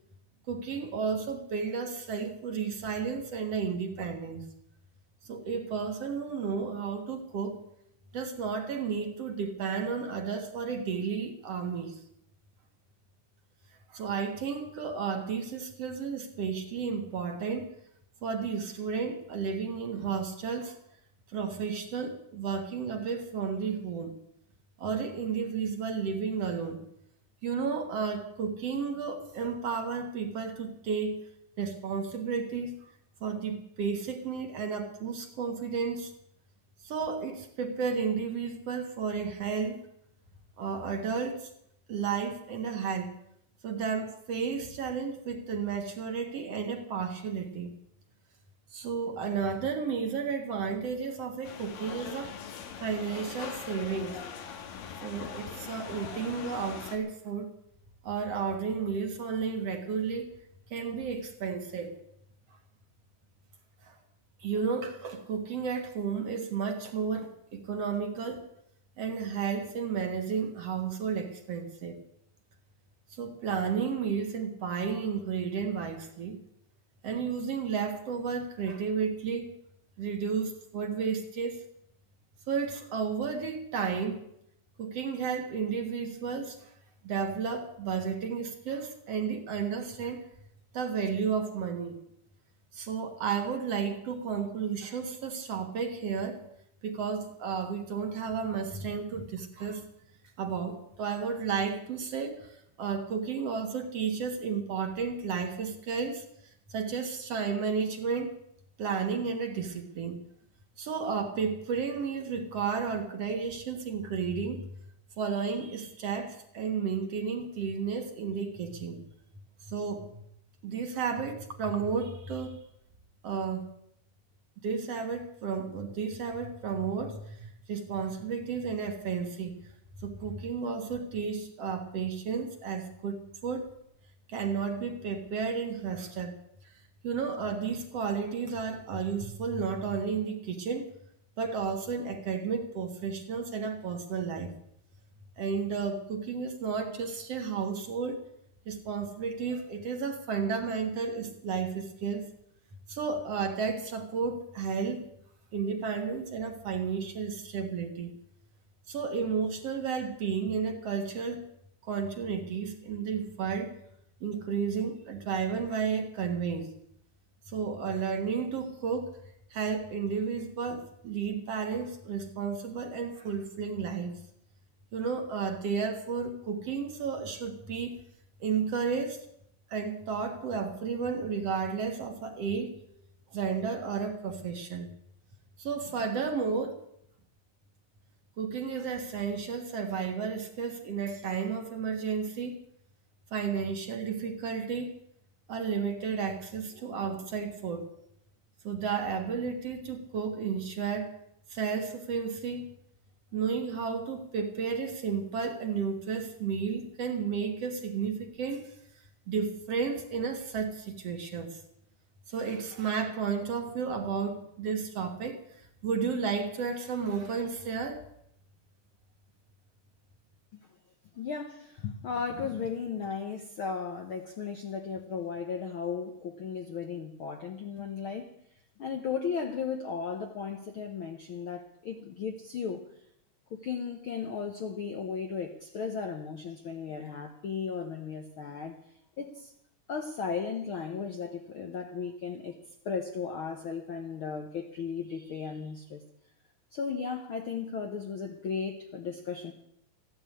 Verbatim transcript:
Cooking also builds a self-resilience and a independence. So a person who know how to cook does not need to depend on others for a daily uh, meals. So I think uh, these skills is especially important for the student living in hostels, professional working away from the home, or an individual living alone. You know, uh, cooking empower people to take responsibilities for the basic need and a boost confidence. So it's prepare individual for a health uh, adults' life and a health. So them face challenge with the maturity and a partiality. So another major advantages of a cooking is the financial savings. So it's uh, eating outside food or ordering meals online regularly can be expensive. You know, cooking at home is much more economical and helps in managing household expenses. So, planning meals and buying ingredient wisely and using leftover creatively reduce food wastage. So, it's over the time cooking help individuals develop budgeting skills and understand the value of money. So, I would like to conclusions this topic here because uh, we don't have a much time to discuss about. So, I would like to say uh, cooking also teaches important life skills such as time management, planning, and a discipline. So, uh, preparing meals require organizations including following steps and maintaining cleanliness in the kitchen. So, these habits promote uh, uh, this habit from this habit promotes responsibilities and efficiency. So cooking also teach uh, patience as good food cannot be prepared in hostel. You know uh, these qualities are uh, useful not only in the kitchen but also in academic professionals and a personal life. And uh, cooking is not just a household responsibility, it is a fundamental is- life skills. So uh, that support health, independence, and a financial stability. So emotional well-being and a cultural continuities in the world increasing driven by a conveyance. So, uh, learning to cook help individuals lead balanced, responsible, and fulfilling lives. You know, uh, therefore, cooking so should be encouraged and taught to everyone, regardless of a age, gender, or a profession. So, furthermore, cooking is essential survival skills in a time of emergency, financial difficulty, or limited access to outside food. So the ability to cook ensure self-sufficiency. Knowing how to prepare a simple and nutritious meal can make a significant difference in a such situations. So it's my point of view about this topic. Would you like to add some more points here? Yeah, uh, it was very nice, uh, the explanation that you have provided how cooking is very important in one life. And I totally agree with all the points that you have mentioned that it gives you. Cooking can also be a way to express our emotions when we are happy or when we are sad. It's a silent language that if that we can express to ourselves and uh, get relieved if we are in stress. So yeah, I think uh, this was a great discussion.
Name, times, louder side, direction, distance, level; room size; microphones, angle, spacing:
voice 1, 0.5-4.5 5.2-7.6 8.1-12.0 13.9-17.8 18.2-20.8 21.3-24.2 24.8-26.8 27.4-31.2 31.6-32.8 33.2-36.1 36.8-39.9 40.6-41.5 41.9-43.2 43.6-47.8 48.7-52.4 52.8-54.2 55.0-57.6 58.0-60.4 60.7-62.0 63.8-64.0 64.4-68.5 69.0-72.0 73.1-76.4 77.0-79.6 80.0-81.7 82.5-84.3 84.8-86.7 87.0-90.3 90.7-92.0 92.7-96.4 96.8-99.8 100.4-108.3 108.8-110.2 110.8-114.7 115.2-119.0 119.7-120.2 120.6-122.7 123.2-123.7 124.6-129.6 130.0-133.8 134.3-136.4 137.0-141.0 141.4-144.5 145.4-148.2 148.7-152.3 152.9-155.0 155.5-158.1 158.9-161.5 161.9-163.7 164.2-166.7 167.5-169.2 169.5-174.2 174.9-178.0 178.4-179.3 179.7-182.7 183.3-184.9 185.6-186.8 188.4-192.6 193.3-195.0 195.5-197.9 198.6-201.2 201.5-202.7 203.3-208.7 209.3-211.6 212.3-218.0, right 6 dB, 55° right, 2.2 m, -32 dB
sound 1, 51.4-57.0, left 7 dB, 85° left, 3.1 m, -41 dB
voice 2, 221.1-228.3 228.8-232.8 233.5-238.8 239.2-239.5 239.9-242.6 242.8-246.0 246.7-249.5, left 6 dB, 65° left, 1.3 m, -35 dB
15.0 x 11.0 x 8.4 m
omnidirectional pair, 3.8 m